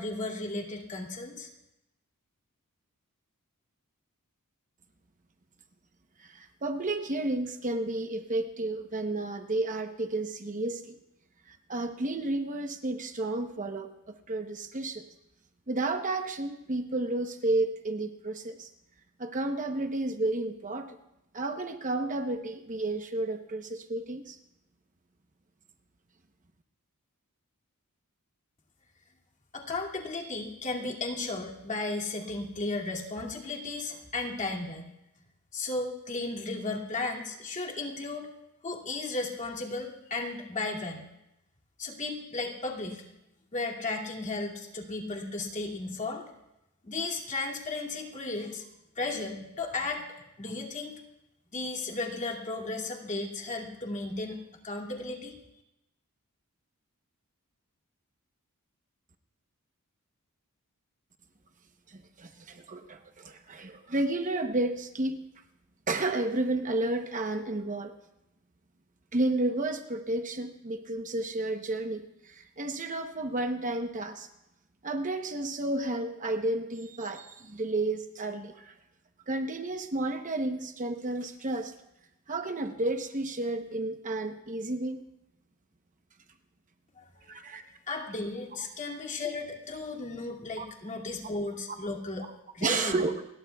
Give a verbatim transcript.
river related concerns? Public hearings can be effective when uh, they are taken seriously. Uh, clean rivers need strong follow up after discussions. Without action, people lose faith in the process. Accountability is very important. How can accountability be ensured after such meetings? Accountability can be ensured by setting clear responsibilities and timeline. So, clean river plans should include who is responsible and by when. So, people like public, where tracking helps to people to stay informed. This transparency creates pressure to act. Do you think these regular progress updates help to maintain accountability? Regular updates keep everyone alert and involved. Clean rivers protection becomes a shared journey instead of a one time task. Updates also help identify delays early. Continuous monitoring strengthens trust. How can updates be shared in an easy way? Updates can be shared through note, like notice boards, local radio,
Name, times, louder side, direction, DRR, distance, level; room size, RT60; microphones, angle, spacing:
voice 1, 0.0-1.5 29.5-34.8 35.5-38.3 38.6-41.0 41.8-43.0 43.5-46.2 46.8-48.6 49.0-50.0 50.4-51.0 51.5-54.4 54.6-55.3 87.0-87.1 87.4-87.5 87.9-92.3 92.5-93.1, left 3 dB, 35° left, -1 dB, 2.5 m, -35 dB
voice 2, 6.2-11.0 11.5-15.0 15.7-18.7 19.2-21.0 21.3-24.4 61.9-65.3 65.9-67.9 69.1-74.3 74.8-78.8 79.3-81.7 82.3-85.0 87.3-87.6 90.6-90.7 91.7-91.8 92.6-93.2, right 2 dB, 35° right, 6 dB, 0.9 m, -32 dB
29.0 x 21.0 x 2.4 m, 0.91 s
head